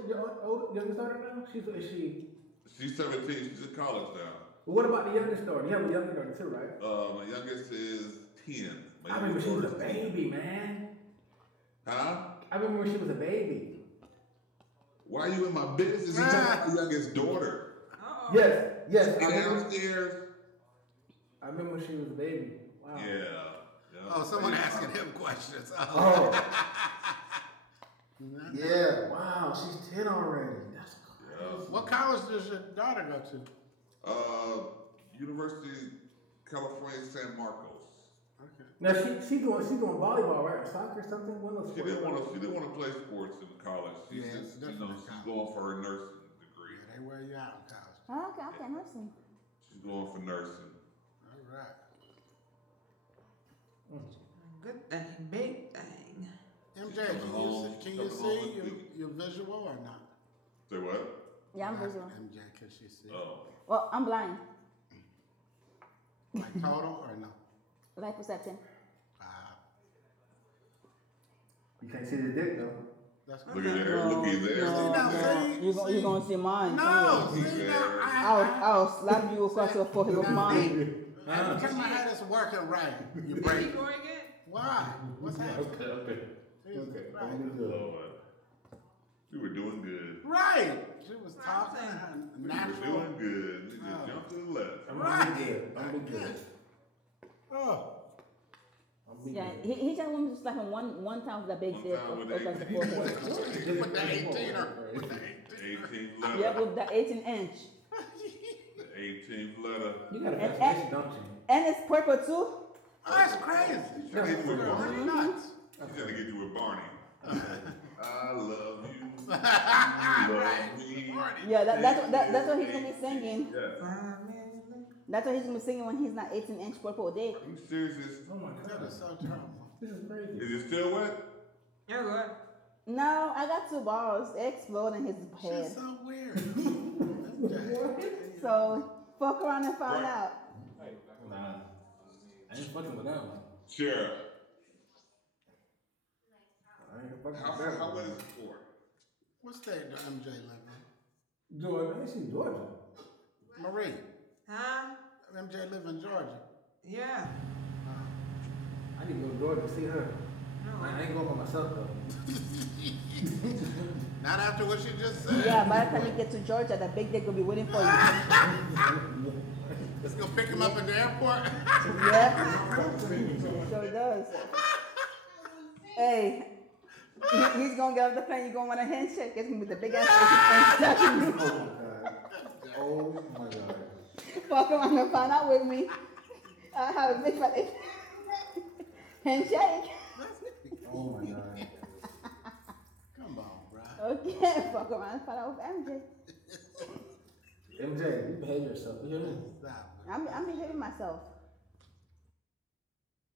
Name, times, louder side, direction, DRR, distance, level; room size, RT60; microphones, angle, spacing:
voice 1, 0.0-2.1 4.7-6.7 9.1-10.8 12.5-13.6 18.3-18.6 18.9-19.6 21.4-22.5 22.8-23.1 25.9-26.3 28.5-31.8 38.8-42.2 53.9-54.0 71.9-72.7 76.1-76.2 77.3-77.4 79.1-79.2 80.1-80.9 81.3-81.6 83.3-83.6 84.8-86.2 86.7-87.8 94.9-96.4 99.1-99.6 102.7-105.2 110.1-111.3 114.1-114.8 115.8-116.2 117.2-117.6 128.3-128.9 129.2-129.3 129.8-130.4 136.3-138.1 140.6-140.7 141.2-141.7 142.5-143.4 146.9-148.1 150.7-150.8 151.5-152.7 153.0-153.1 159.0-160.1 160.8-161.9 163.2-164.0 165.3-166.1 168.4-169.8 170.2-170.3 171.5-173.6 181.4-182.1 182.7-183.8 190.8-191.6 197.8-199.4, right 1 dB, 45° right, -5 dB, 1.6 m, -33 dB
voice 2, 2.7-4.4 6.8-10.1 11.9-12.2 14.1-14.2 15.1-17.6 19.2-20.1 22.9-23.6 23.9-24.9 31.2-31.6 34.0-34.7 35.1-35.9 36.5-37.8 41.7-46.0 46.6-46.8 49.7-50.7 56.8-57.7 58.0-58.7 60.7-61.0 63.1-63.4 73.5-75.4 77.1-78.1 87.4-88.2 89.3-90.2 92.4-94.8 101.7-102.9 103.3-103.9 105.5-106.6 108.8-110.0 113.1-115.1 115.9-116.9 118.0-119.3 119.7-121.2 121.7-123.7 127.4-128.2 130.4-131.1 139.9-140.1 141.8-142.2 142.5-142.7 143.7-144.2 146.7-146.9 147.3-148.6 153.5-153.7 156.0-156.2 158.0-158.1 163.6-163.9 165.0-165.2 169.8-170.2 172.4-173.9 174.3-174.6 175.3-176.1 179.7-179.8 181.8-182.8 187.1-188.4, left 1 dB, 50° left, 1 dB, 1.2 m, -36 dB
voice 3, 16.1-16.6 24.1-27.5 28.2-28.8 31.7-33.5 38.4-38.7 44.1-45.3 46.7-47.9 49.8-49.9 51.3-51.7 56.8-57.5 57.8-60.0 61.6-63.2 64.9-65.0 66.4-67.3 69.2-69.5 73.3-73.4 74.7-76.1 76.6-78.6 79.6-79.8 80.2-80.7 81.3-83.7 84.5-85.8 86.6-87.4 90.2-93.1 93.8-94.2 94.9-96.4 97.5-97.8 102.7-105.9 106.2-106.3 107.9-108.9 109.9-110.4 113.0-114.0 114.6-115.3 117.2-117.8 119.3-120.7 121.1-121.5 128.6-129.7 135.4-136.4 137.3-138.7 149.4-150.8 153.6-154.0 155.3-156.4 157.8-158.1 162.1-163.5 164.2-165.8 167.7-169.0 170.0-172.4 174.3-175.5 176.9-177.6 179.9-181.5 182.3-183.0 184.4-184.5 190.2-190.4 190.6-191.7 193.2-194.0 196.5-196.9 199.0-200.8, left 5 dB, 85° left, 10 dB, 0.9 m, -31 dB
voice 4, 18.0-18.4 54.3-56.4 72.1-72.8 73.4-73.8 81.5-82.0 83.4-84.3 91.4-92.0 121.9-125.0 131.9-132.3 154.5-154.9 156.8-157.3 160.6-161.1 172.1-172.6 180.5-180.6, right 3 dB, 65° right, 5 dB, 1.2 m, -39 dB
voice 5, 48.1-49.1 61.5-62.1 63.7-64.4 66.3-66.7 68.0-68.6 73.9-77.2 78.2-80.8 99.3-103.1 106.3-107.7 110.4-110.8 111.5-112.6 114.8-115.4 117.3-117.6 117.8-118.0 118.8-118.9 121.4-123.5 125.1-127.4 132.9-135.8 138.4-138.9 139.2-140.3 140.8-141.5 165.4-168.0 170.5-170.7 172.0-172.3 173.5-174.3 176.0-176.5 177.3-181.3 182.0-182.2 183.6-183.9 184.2-185.9 186.3-188.1 188.9-190.5 191.2-191.3 191.6-191.9 192.2-192.3 194.0-196.0 196.7-197.1 200.1-201.2, right 1 dB, 5° right, 3 dB, 0.4 m, -31 dB
sound 1, 157.2-173.8, right 5 dB, 90° right, 0.7 m, -40 dB
9.2 x 6.9 x 5.6 m, 0.93 s
head